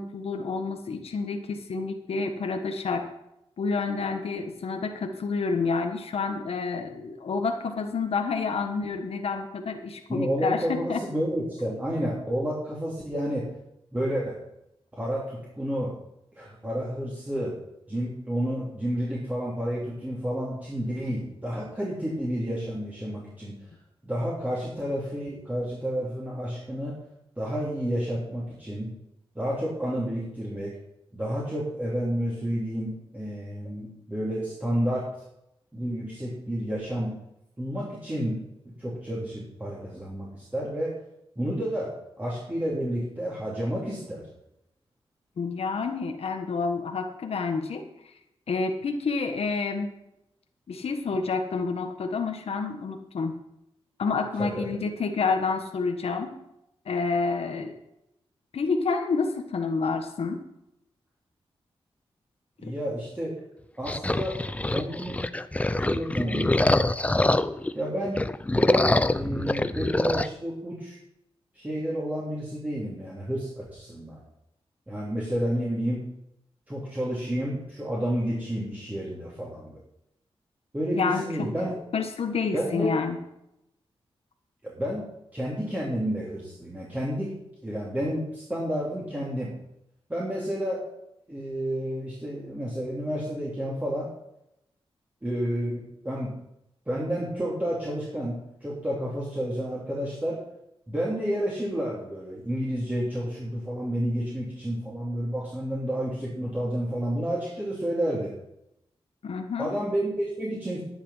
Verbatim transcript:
Topluluğun olması için de kesinlikle para da şart. Bu yönden de sana da katılıyorum. Yani şu an e, Oğlak kafasını daha iyi anlıyorum. Neden bu kadar işkolikler? Oğlak kafası böyle işte. Aynen. Oğlak kafası yani böyle para tutkunu, para hırsı, cim, onu cimrilik falan, parayı tutayım falan için değil. Daha kaliteli bir yaşam yaşamak için. Daha karşı tarafı, karşı tarafına aşkını daha iyi yaşatmak için, daha çok anı biriktirmek, daha çok efendime söyleyeyim e, böyle standart yüksek bir yaşam sunmak için çok çalışıp para kazanmak ister ve bunu da, da aşkıyla birlikte harcamak ister. Yani en doğal hakkı bence. Ee, peki e, bir şey soracaktım bu noktada ama şu an unuttum. Ama aklıma Tabii. gelince tekrardan soracağım. Ee, peki kendini nasıl tanımlarsın? Ya işte aslında ya ben işte uç şeyler olan birisi değilim yani hırs açısından. Yani mesela ne bileyim çok çalışayım şu adamı geçeyim iş yerinde falan böyle. Böyle yani çok ben, hırslı değilsin ben, yani. Ya ben kendi kendimle hırslıyım. Yani kendi yani benim standardım kendim. Ben mesela e, işte mesela üniversitedeyken falan e, ben benden çok daha çalışkan, çok daha kafası çalışan arkadaşlar benimle yarışırlar böyle. İngilizce çalışırdı falan beni geçmek için falan böyle bak senden daha yüksek not alacağım falan. Bunu açıkça da söylerdi. Hı hı. Adam beni geçmek için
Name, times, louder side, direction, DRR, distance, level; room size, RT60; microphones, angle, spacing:
voice 1, 0.0-3.1 3.6-11.0 45.4-47.9 48.5-49.9 50.7-53.4 54.0-56.3 56.8-57.7 58.5-60.4 62.6-62.7 80.9-81.5 81.9-83.2 109.2-109.7, left 4 dB, 75° left, 4 dB, 1.5 m, -29 dB
voice 2, 10.1-13.5 13.9-14.4 14.9-15.9 16.3-17.5 17.9-23.6 24.0-27.0 27.4-28.9 29.3-30.8 31.1-35.1 35.7-37.1 37.6-41.0 41.4-41.9 42.2-44.3 54.4-54.7 62.6-63.4 63.8-64.4 64.7-65.2 65.8-66.8 67.7-68.2 68.5-71.0 71.5-74.2 74.9-76.0 76.7-79.7 80.7-81.7 82.5-82.9 84.6-87.4 87.6-89.5 90.1-90.8 91.3-94.1 95.2-96.4 96.9-100.4 100.9-108.3 109.6-110.9, equal, 15° right, -5 dB, 3.0 m, -30 dB
sound 1, 63.9-67.7 68.1-70.3, left 2 dB, 15° left, 0.5 m, -24 dB
10.5 x 10.0 x 5.7 m, 0.84 s
wide cardioid pair, 90°, 10 cm